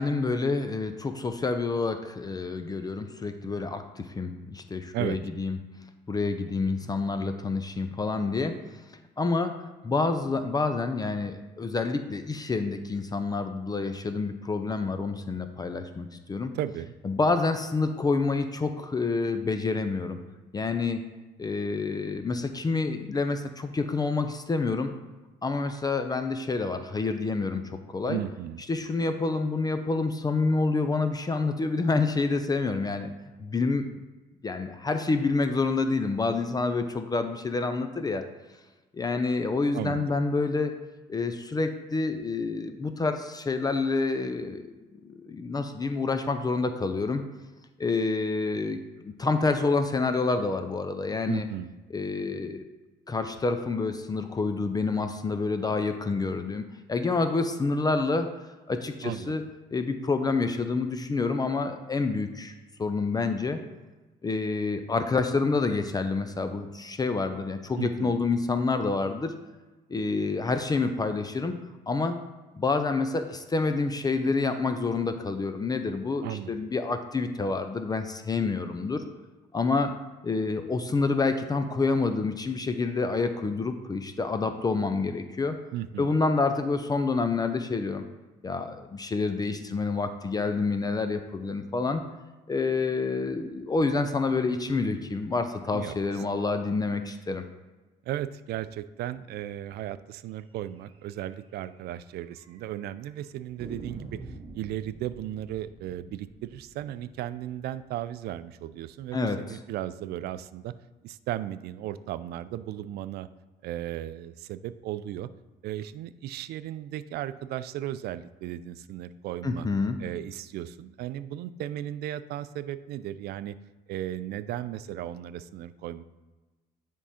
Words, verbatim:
Kendim, böyle, eee, çok sosyal biri olarak, eee, görüyorum. Sürekli, böyle, aktifim, işte, şuraya Evet. gideyim, buraya gideyim, insanlarla tanışayım falan diye. Ama bazı bazen, yani, özellikle iş yerindeki insanlarla yaşadığım bir problem var. Onu seninle paylaşmak istiyorum. Tabii. Bazen sınır koymayı çok, eee, beceremiyorum. Yani, eee, mesela kimiyle mesela çok yakın olmak istemiyorum ama mesela bende şey de var, hayır diyemiyorum çok Hı kolay. hı. İşte şunu yapalım, bunu yapalım, samimi oluyor, bana bir şey anlatıyor. Bir de ben şeyi de sevmiyorum yani, bilim yani her şeyi bilmek zorunda değilim. Bazı insanlar böyle çok rahat bir şeyler anlatır ya. Yani o yüzden Anladım. ben böyle, eee, sürekli, eee, bu tarz şeylerle, eee, nasıl diyeyim, uğraşmak zorunda kalıyorum. Eee, tam tersi olan senaryolar da var bu arada. Hı Yani, hı. eee, karşı tarafın böyle sınır koyduğu, benim aslında böyle daha yakın gördüğüm. Ya, genel olarak böyle sınırlarla Anladım. açıkçası, eee, bir problem yaşadığımı düşünüyorum ama en büyük sorunum bence, eee, arkadaşlarımda da geçerli mesela bu şey vardır, yani çok Hı yakın hı. olduğum insanlar da vardır. Eee, her şeyimi paylaşırım ama bazen mesela istemediğim şeyleri yapmak zorunda kalıyorum. Nedir bu? Anladım. İşte bir aktivite vardır, ben sevmiyorumdur ama, eee, o sınırı belki tam koyamadığım için bir şekilde ayak uydurup, işte, adapte olmam gerekiyor Hı ve hı. bundan da artık böyle son dönemlerde şey diyorum, "Ya, bir şeyleri değiştirmenin vakti geldi mi, neler yapabilirim?" falan. Eee, o yüzden sana böyle içimi dökeyim. Varsa İyi tavsiyelerin yapmışsın. vallahi dinlemek isterim. Evet, gerçekten, eee, hayatta sınır koymak özellikle arkadaş çevresinde önemli ve senin de dediğin gibi ileride bunları, eee, biriktirirsen, hani, kendinden taviz vermiş oluyorsun ve bu Evet. seni biraz da, böyle, aslında istenmediğin ortamlarda bulunmana, eee, sebep oluyor. Eee, şimdi iş yerindeki arkadaşlara özellikle dedin sınır Hı koyma, hı. eee, istiyorsun. Hani, bunun temelinde yatan sebep nedir? Yani, eee, neden mesela onlara sınır koymak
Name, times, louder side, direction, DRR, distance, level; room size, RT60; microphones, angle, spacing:
voice 1, 0.0-5.6 6.1-8.6 9.2-16.5 17.0-20.2 20.5-21.0 21.4-24.9 25.4-28.2 28.7-33.1 33.4-33.8 34.4-38.2 38.9-40.7 41.1-44.6 45.1-47.2 47.8-48.8 49.0-51.5 51.9-52.6 53.1-56.6 56.9-58.3 58.7-59.4 59.7-63.6 64.2-69.3 69.9-71.6 71.9-72.2 72.6-79.0 79.5-79.9 80.2-85.6 86.0-88.0 88.4-92.0 92.5-97.4 109.1-109.4 119.4-120.0, left 3 dB, 25° left, 8 dB, 0.5 m, -28 dB
voice 2, 16.5-16.9 28.1-28.6 39.7-40.0 51.3-51.7 59.0-59.4 67.8-68.2 76.2-76.6 85.7-86.2 95.7-96.2 98.1-104.2 104.5-110.7 111.0-113.3 113.6-115.3 115.6-119.7 120.0-123.6 123.9-126.0, right 12 dB, 70° right, 15 dB, 0.4 m, -35 dB
sound 1, 100.8-100.9 101.2-101.3 101.6-101.7 102.4-102.9 103.6-108.4, right 3 dB, 35° right, 0.9 m, -46 dB
10.0 x 3.6 x 4.2 m, 1.2 s
cardioid pair, 105°, 17 cm